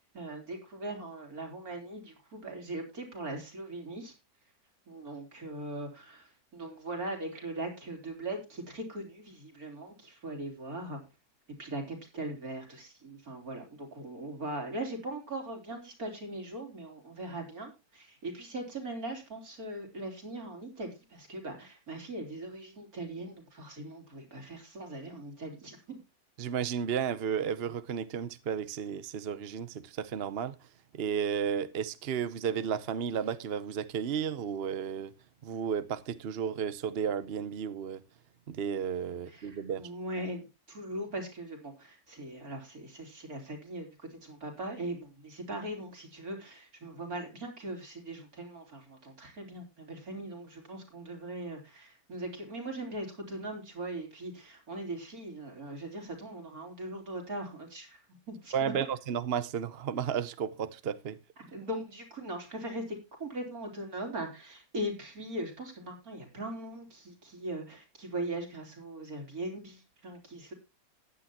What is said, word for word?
heu, découvert, heu, la Roumanie, du coup, bah, j'ai opté pour la Slovénie. Donc heu, donc voilà, avec le lac de Bled qui est très connu visiblement, qu'il faut aller voir. Et puis la capitale verte aussi. Enfin voilà, donc on, on va. Là, j'ai pas encore bien dispatché mes jours, mais on, on verra bien. Et puis cette semaine-là, je pense euh, la finir en Italie parce que bah, ma fille a des origines italiennes, donc forcément, on pouvait pas faire sans aller en Italie. J'imagine bien, elle veut, elle veut reconnecter un petit peu avec ses, ses origines, c'est tout à fait normal. Et euh, est-ce que vous avez de la famille là-bas qui va vous accueillir ou euh, vous euh, partez toujours euh, sur des Airbnb ou euh, des, euh, des auberges? Ouais, toujours parce que bon, c'est alors c'est c'est c'est la famille euh, du côté de son papa et bon, on est séparés donc si tu veux, je me vois mal. Bien que c'est des gens tellement, enfin, je m'entends très bien, ma belle famille, donc je pense qu'on devrait euh, nous accueillir. Mais moi, j'aime bien être autonome, tu vois. Et puis, on est des filles. Euh, je veux dire, ça tombe, on aura un ou deux jours de retard. Tu, tu Ouais, ben non, vois. c'est normal, c'est normal, je comprends tout à fait. Donc, du coup, non, je préfère rester complètement autonome. Et puis, euh, je pense que maintenant, il y a plein de monde qui qui euh, qui voyage grâce aux Airbnb, enfin, qui se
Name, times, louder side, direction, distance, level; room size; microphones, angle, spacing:
voice 1, 0.1-4.1 4.9-11.0 11.6-26.0 39.3-58.7 61.4-70.5, right 1 dB, 75° right, 4.2 m, -40 dB
voice 2, 26.4-30.5 30.9-35.1 35.4-38.0 38.5-39.8 58.5-61.2, right 7 dB, 50° right, 0.9 m, -33 dB
15.0 x 10.5 x 2.9 m
omnidirectional pair, 1.6 m